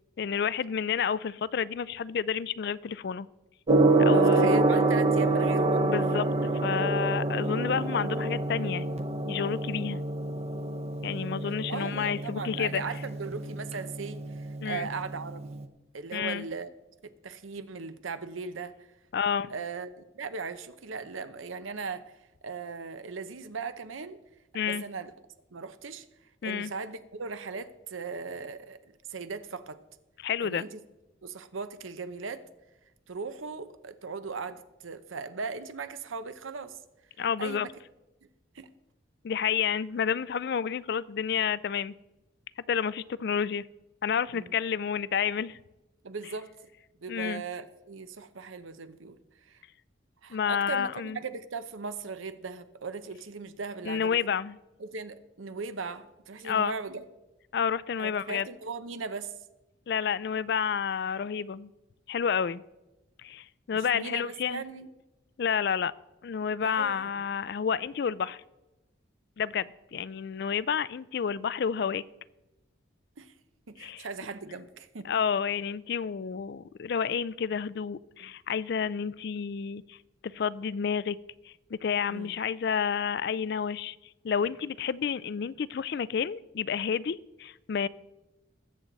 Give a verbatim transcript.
لان الواحد مننا او في الفتره دي ما فيش حد بيقدر يمشي من غير تليفونه او تخيل بعد ثلاث ايام من غيره بقى. بالظبط. فاظن بقى هم عندهم حاجات تانية يشغلوكي بيها، يعني ما اظنش ان اه هم لا طبعا هيسيبوكي بقى، كده. عارفه بيقولوكي مثلا سي آه امم قعده عربي، اللي هو امم ال- التخييم اللي بتاع بالليل ده. اه. آه لا بيعيشوكي، لا لا يعني انا آه اللذيذ بقى كمان، بس امم انا للأسف ما روحتش، انه امم ساعات بيعملوا رحلات آه سيدات فقط، حلو ده. انه انت وصحباتك الجميلات تروحوا تقعدوا قعدة، فبقى انت معاكي اصحابك خلاص اه اي بالظبط. مكان. دي حقيقة، يعني ما دام صحابي موجودين خلاص الدنيا تمام، حتى لو ما فيش تكنولوجيا هنعرف مم. نتكلم ونتعامل. بالظبط، امم بيبقى في صحبة حلوة زي ما بيقولوا. ما اكتر مكان أمم. عجبك طب في مصر غير دهب؟ ولا انت قلتي لي مش دهب اللي عجبك، انت نويبع. قلتي نويبع، تروحي اه. نويبع بجد؟ اه رحت انا نويبع تخيلت ان بجد. هو مينا بس. لا لا نويبع رهيبة، حلوة قوي. مش نويبع مينا الحلو بس فيها. يعني؟ لا لا لا اه نويبع هو انتي والبحر، ده بجد، يعني نويبع انتي والبحر وهواك. مش عايزة حد جنبك. اه يعني انتي وروقان كده، هدوء. عايزة ان انتي تفضي دماغك، بتاع مش مم. عايزة اي نوش. لو انتي بتحبي ان انتي تروحي مكان يبقى هادي، ما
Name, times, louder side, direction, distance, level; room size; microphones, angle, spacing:
voice 1, 0.2-3.3 4.0-4.6 5.8-8.9 9.2-10.0 11.0-12.8 14.6-14.9 16.1-16.5 19.1-19.5 24.5-24.8 26.4-26.7 30.2-30.6 37.2-37.7 39.2-41.9 42.7-43.7 44.0-45.6 47.1-47.4 50.3-51.2 53.8-54.6 56.4-56.7 57.5-58.5 59.9-61.7 62.1-62.6 63.2-64.6 65.4-65.9 66.2-68.4 69.4-72.0 73.8-74.1 75.0-80.0 80.3-81.2 81.5-84.0 84.2-87.9, left 7 dB, 55° left, 0.3 m, -30 dB
Gong, 3.7-15.6, right 2 dB, 30° right, 0.7 m, -27 dB
voice 2, 4.1-5.9 11.7-15.6 15.9-16.7 17.0-18.7 19.5-19.9 20.1-22.1 22.4-24.2 24.6-25.1 25.5-26.1 26.4-28.8 29.1-29.8 30.4-30.8 31.2-32.5 33.1-36.8 37.4-37.7 38.5-38.7 44.3-44.5 46.0-46.5 47.0-49.2 49.5-49.6 50.2-54.2 54.8-57.0 58.0-59.3 63.7-64.9 66.6-67.3 73.2-73.3 73.7-75.1 78.2-78.3 82.1-82.3, right 4 dB, 85° right, 0.8 m, -38 dB
20.0 x 7.7 x 4.0 m
head